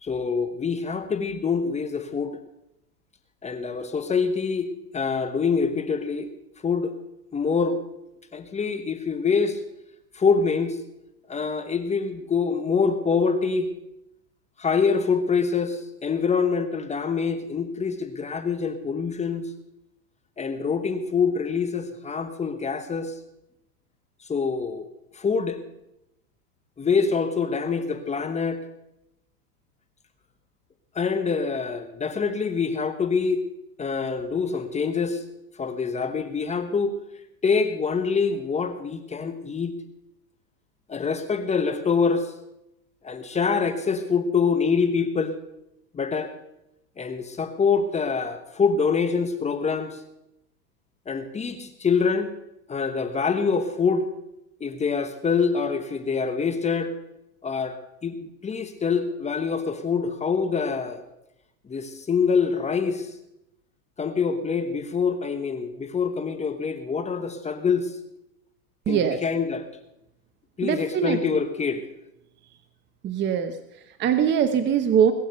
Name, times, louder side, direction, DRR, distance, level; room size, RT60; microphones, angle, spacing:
voice 1, 0.0-2.4 3.4-6.3 6.6-6.9 7.3-7.8 8.3-9.6 10.1-10.8 11.3-13.7 14.6-19.5 20.4-23.1 24.3-25.6 26.8-28.6 30.9-33.5 33.8-35.2 35.6-36.9 37.4-39.7 40.9-42.3 43.0-45.4 45.9-46.3 47.0-50.0 51.1-52.3 52.7-54.1 54.6-56.9 57.4-61.0 61.7-63.1 64.0-68.0 68.9-69.6 70.6-71.8, left 5 dB, 15° left, 8 dB, 1.2 m, -25 dB
voice 2, 68.9-69.2 70.6-71.2 73.0-75.1, right 8 dB, 25° right, 10 dB, 0.9 m, -22 dB
21.5 x 7.3 x 6.9 m, 0.87 s
hypercardioid pair, 115°, 45 cm